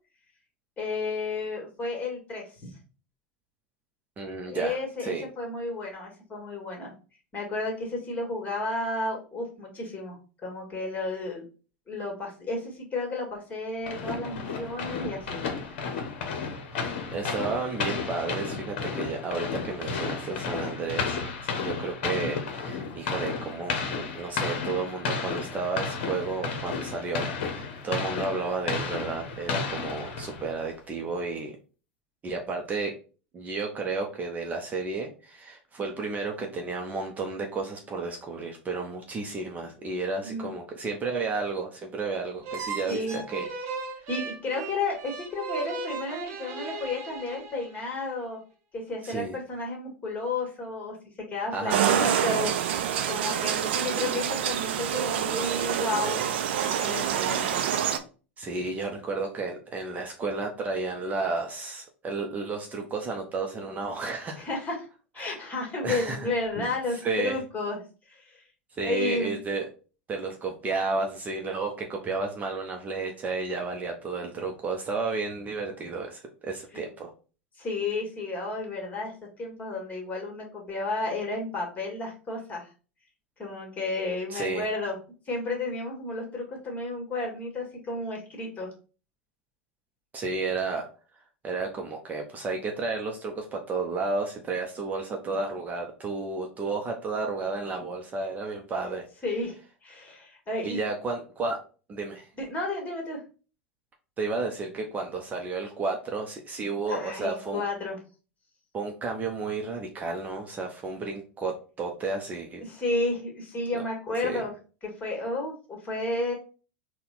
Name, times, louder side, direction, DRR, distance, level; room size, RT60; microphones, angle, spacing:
voice 1, 0.8-2.7 4.5-6.9 7.3-10.2 10.4-11.5 11.9-15.5 16.3-16.5 40.2-40.5 42.9-43.2 44.1-48.4 48.7-51.0 51.3-52.5 53.1-56.2 56.5-57.6 64.4-64.8 65.1-67.8 68.1-68.4 68.8-69.3 76.7-76.8 77.6-82.7 83.4-85.0 85.3-88.7 99.2-99.5 99.8-100.8 102.4-103.2 106.9-108.0 112.6-114.5 114.8-116.3, left 2 dB, 25° left, 0 dB, 1.7 m, -32 dB
voice 2, 4.2-5.2 16.7-21.2 21.6-31.5 32.2-32.9 33.3-43.5 49.0-49.4 51.5-52.1 58.4-64.5 65.2-65.3 65.8-66.3 67.0-67.4 68.7-69.6 70.1-77.1 84.3-84.7 90.1-90.9 91.4-99.1 100.6-101.6 101.9-102.3 104.2-107.6 108.7-112.6 113.7-113.9 114.2-114.4, right 3 dB, 25° right, 2 dB, 0.7 m, -32 dB
sound 1, 13.9-30.6, left 5 dB, 60° left, 0.9 m, -33 dB
sound 2, 42.4-47.9, right 4 dB, 45° right, 1.0 m, -37 dB
sound 3, 51.7-58.0, right 9 dB, 65° right, 0.4 m, -27 dB
4.0 x 2.2 x 3.9 m, 0.36 s
figure-of-eight pair, 85°, 6 cm